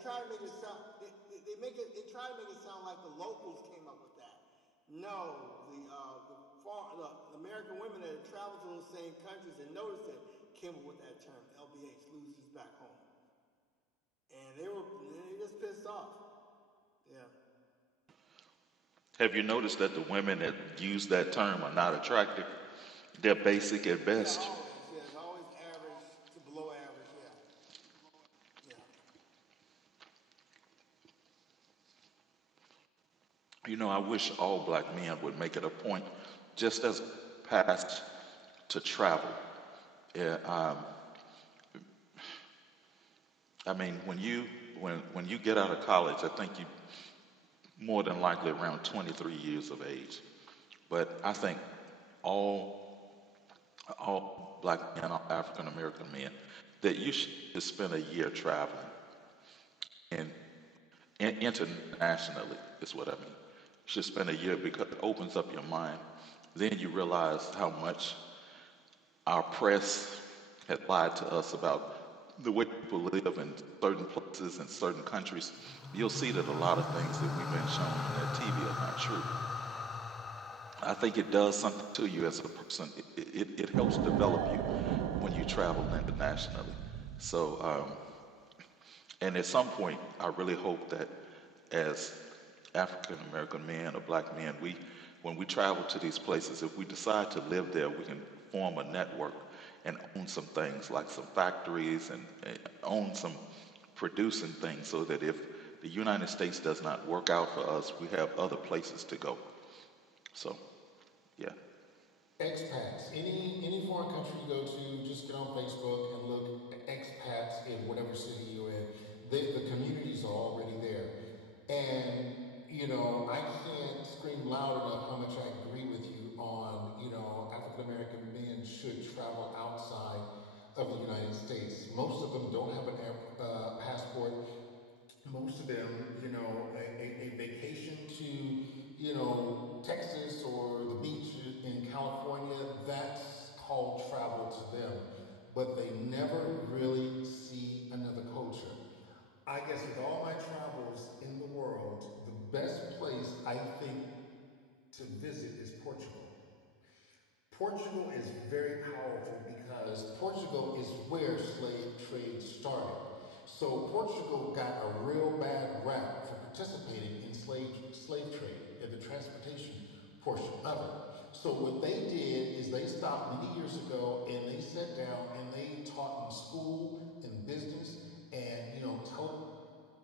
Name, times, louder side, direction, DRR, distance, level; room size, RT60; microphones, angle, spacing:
voice 1, 0.0-4.4 4.9-13.0 14.3-16.2 17.1-17.3 24.1-27.4 28.6-28.9, right 2 dB, 5° right, 0 dB, 3.8 m, -48 dB
voice 2, 19.2-22.4 22.7-24.4 27.7-27.8 33.6-37.0 37.4-38.4 38.7-39.4 40.1-40.8 41.3-41.4 42.2-42.5 43.6-47.1 47.8-50.2 50.5-50.6 50.9-51.6 52.2-52.7 53.9-57.3 57.5-58.9 59.5-59.6 60.1-60.3 61.2-68.7 69.3-70.4 70.7-72.0 72.4-73.5 73.8-79.2 79.6-79.8 80.8-82.4 82.7-82.9 83.2-86.7 87.2-88.0 88.8-91.4 91.7-92.2 92.7-98.2 98.5-103.7 104.0-109.4 109.7-109.9 110.3-110.6 111.4-111.5, right 6 dB, 25° right, 7 dB, 1.3 m, -35 dB
sound 1, 75.7-82.0, left 4 dB, 15° left, 0.7 m, -38 dB
sound 2, 83.7-87.4, right 10 dB, 65° right, 1.9 m, -34 dB
voice 3, 112.4-116.5 116.9-122.3 122.7-134.6 135.2-148.8 149.0-154.0 154.9-156.3 156.9-157.1 157.5-179.3, left 3 dB, 75° left, 4 dB, 6.1 m, -39 dB
29.5 x 20.0 x 8.0 m, 2.1 s
supercardioid pair, 125°, 0 cm